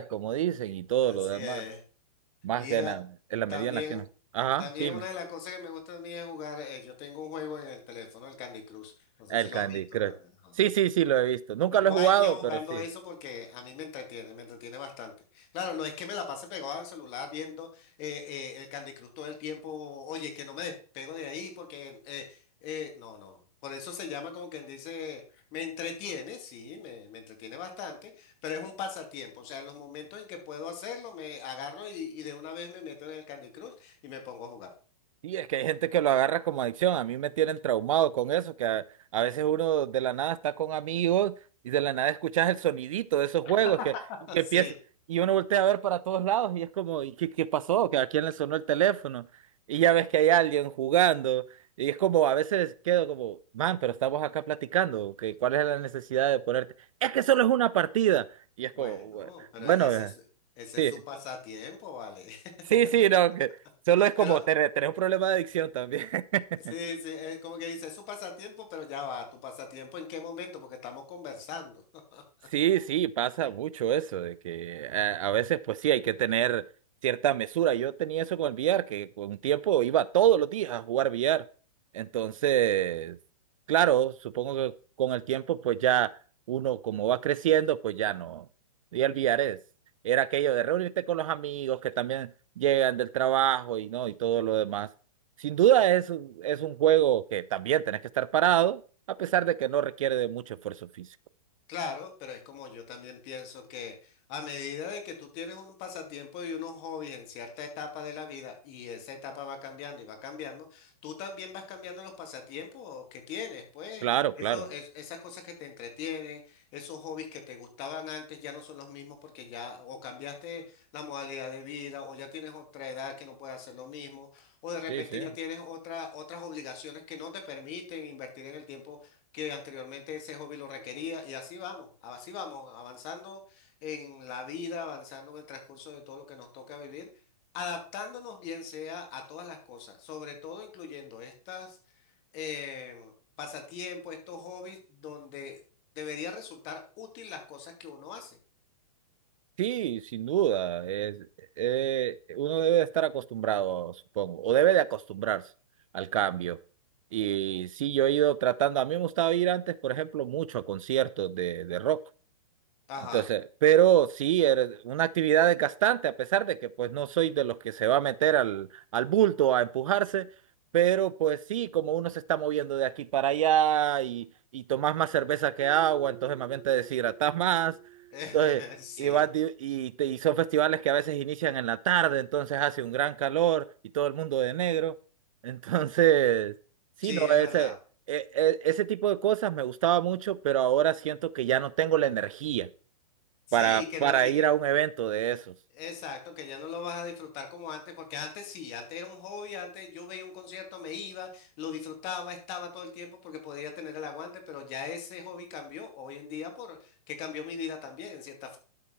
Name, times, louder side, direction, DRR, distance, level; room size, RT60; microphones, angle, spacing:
voice 1, 0.0-1.6 2.4-3.0 3.3-4.0 4.3-5.0 9.3-10.1 10.6-12.3 12.7-12.8 35.2-38.8 39.1-41.3 41.6-43.9 44.3-44.7 45.1-49.2 49.7-51.5 51.8-56.7 57.0-58.3 58.6-60.1 60.8-60.9 62.7-63.6 63.9-66.7 72.5-76.6 77.0-81.4 81.9-83.2 83.7-86.1 86.5-88.4 88.9-89.6 90.0-92.3 92.6-94.9 95.4-98.8 99.1-101.1 114.0-114.7 124.9-125.3 149.6-151.3 151.6-155.4 155.9-156.6 157.1-162.0 163.1-170.3 170.7-174.3 174.5-177.8 178.3-178.6 179.0-183.7 183.9-184.9 185.4-186.5 187.0-187.7 188.1-192.7 193.5-195.5, right 11 dB, 60° right, 20 dB, 0.4 m, -26 dB
voice 2, 1.1-1.8 2.6-3.0 3.5-4.0 4.6-8.9 9.2-10.1 10.4-10.5 11.7-23.4 23.6-34.7 44.3-44.7 58.7-60.1 60.6-62.5 64.0-64.4 66.7-71.8 72.1-72.2 73.4-73.5 101.7-114.1 114.4-137.1 137.5-141.8 142.3-145.6 146.0-148.4 162.9-163.2 178.1-179.2 187.0-187.8 193.5-194.5 195.7-208.6, left 6 dB, 30° left, 5 dB, 2.3 m, -40 dB
Mallet percussion, 175.6-180.1, right 12 dB, 10° right, 2.8 m, -51 dB
12.5 x 4.5 x 5.7 m, 0.39 s
hypercardioid pair, 155°, 20 cm